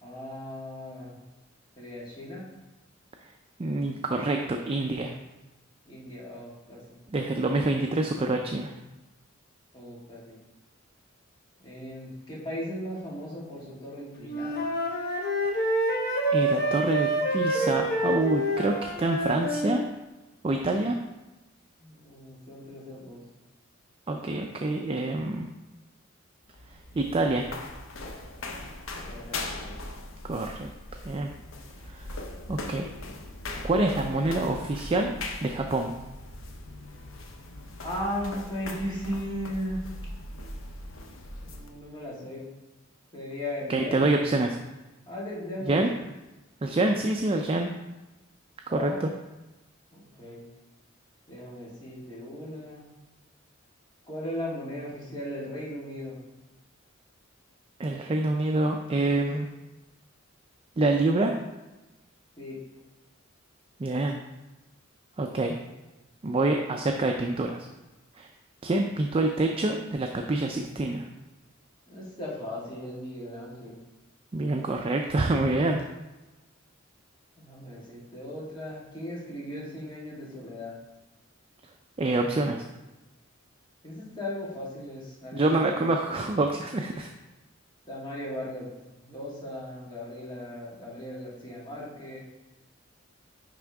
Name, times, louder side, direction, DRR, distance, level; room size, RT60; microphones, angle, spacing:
voice 1, 0.0-1.2 1.8-2.4 5.9-7.0 9.7-10.4 11.6-14.7 21.8-23.2 29.0-29.8 33.8-34.3 37.8-39.9 41.0-41.1 41.4-42.5 43.1-44.2 45.1-45.8 48.7-49.1 49.9-50.5 51.3-52.9 54.0-56.2 62.4-62.6 71.9-73.8 77.4-80.8 83.8-86.3 87.9-88.7 89.0-92.2, left 1 dB, 25° left, -5 dB, 1.9 m, -37 dB
voice 2, 3.6-5.2 7.1-8.7 16.3-19.8 20.4-21.0 24.1-25.5 27.0-27.5 30.2-30.7 31.0-31.3 31.9-32.1 32.5-32.9 33.6-35.1 35.4-35.9 43.7-44.6 45.7-45.9 46.6-47.7 48.7-48.9 57.8-59.5 60.8-61.3 63.8-64.2 65.2-65.6 66.2-67.7 68.2-68.3 68.6-71.0 74.3-75.8 82.0-82.6 85.3-87.1, right 2 dB, 30° right, 3 dB, 0.4 m, -26 dB
Wind instrument woodwind instrument, 14.3-19.8, right 1 dB, 50° left, 1.0 m, -27 dB
Down building stairs, 26.4-41.7, left 2 dB, 75° left, 0.7 m, -40 dB
9.9 x 3.6 x 3.5 m, 1.1 s
head